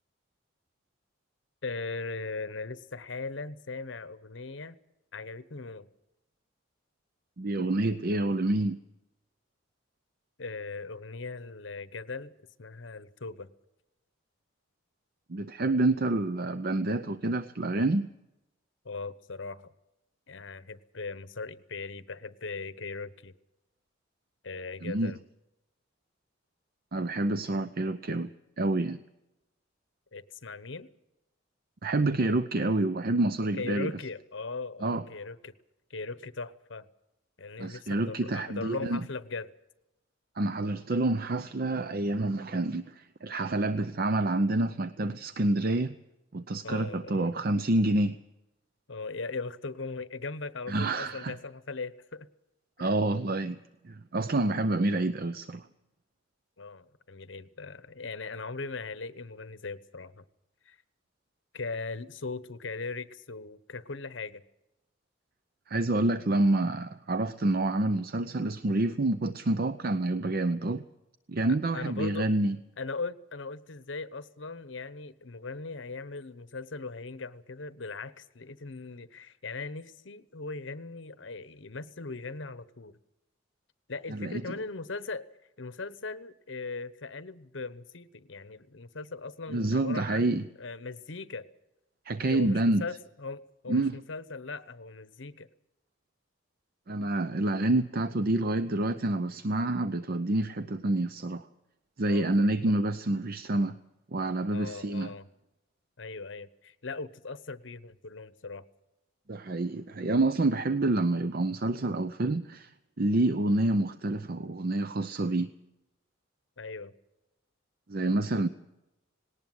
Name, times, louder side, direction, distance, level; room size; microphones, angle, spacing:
voice 1, 1.6-4.8 5.1-5.9 10.4-12.3 12.6-13.5 18.8-19.7 20.3-23.3 24.4-25.2 30.1-30.9 33.5-35.5 35.9-36.9 37.4-39.5 46.6-47.3 48.9-52.3 52.8-53.0 56.6-60.2 60.7-60.8 61.5-64.4 71.7-72.3 72.8-83.0 83.9-85.3 85.6-91.5 92.2-95.5 102.0-102.7 104.5-105.3 106.0-108.6 116.6-116.9, left 3 dB, 70° left, 1.0 m, -39 dB
voice 2, 7.4-8.8 15.3-18.1 24.8-25.1 26.9-28.3 28.6-29.0 31.8-33.9 34.8-35.0 37.6-39.0 40.4-46.0 46.3-48.2 50.7-51.4 52.8-53.6 53.8-55.7 65.7-70.8 71.3-72.6 84.1-84.6 89.5-90.4 92.1-92.9 93.7-94.0 96.9-101.4 102.0-103.8 104.1-105.1 109.3-112.7 113.0-115.5 117.9-118.5, right 2 dB, 50° right, 0.7 m, -28 dB
19.0 x 18.5 x 7.9 m
head